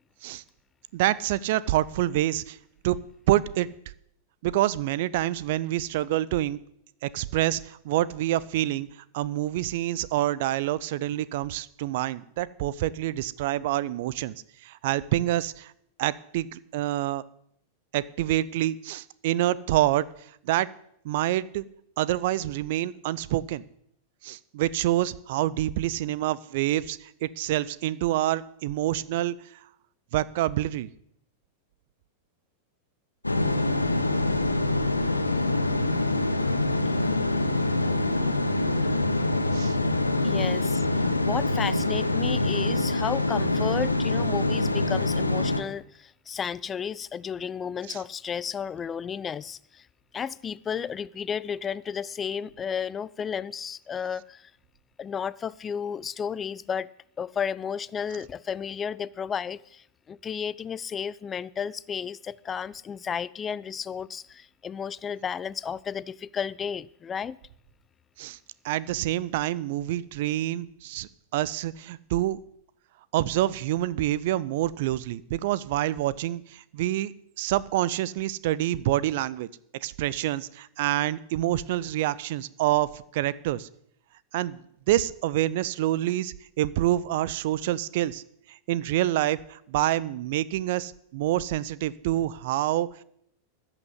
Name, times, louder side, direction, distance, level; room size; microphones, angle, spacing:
voice 1, 0.9-2.6 2.8-3.0 3.3-3.7 4.4-6.6 7.0-14.3 14.6-15.7 16.0-17.2 17.9-20.0 20.4-20.7 21.0-21.6 22.0-23.6 24.2-29.4 30.1-30.9 39.5-39.8 47.9-48.0 68.2-68.4 68.6-72.4 73.1-79.5 79.8-83.7 84.3-84.6 84.9-88.2 88.5-93.0, right 14 dB, 50° right, 0.5 m, -27 dB
sound 1, 33.2-45.6, left 2 dB, 85° left, 1.0 m, -25 dB
voice 2, 40.2-40.8 41.2-49.9 50.1-54.5 55.0-56.9 57.2-67.4, left 7 dB, 20° left, 0.4 m, -33 dB
13.5 x 6.0 x 9.5 m
figure-of-eight pair, 90°, 0 cm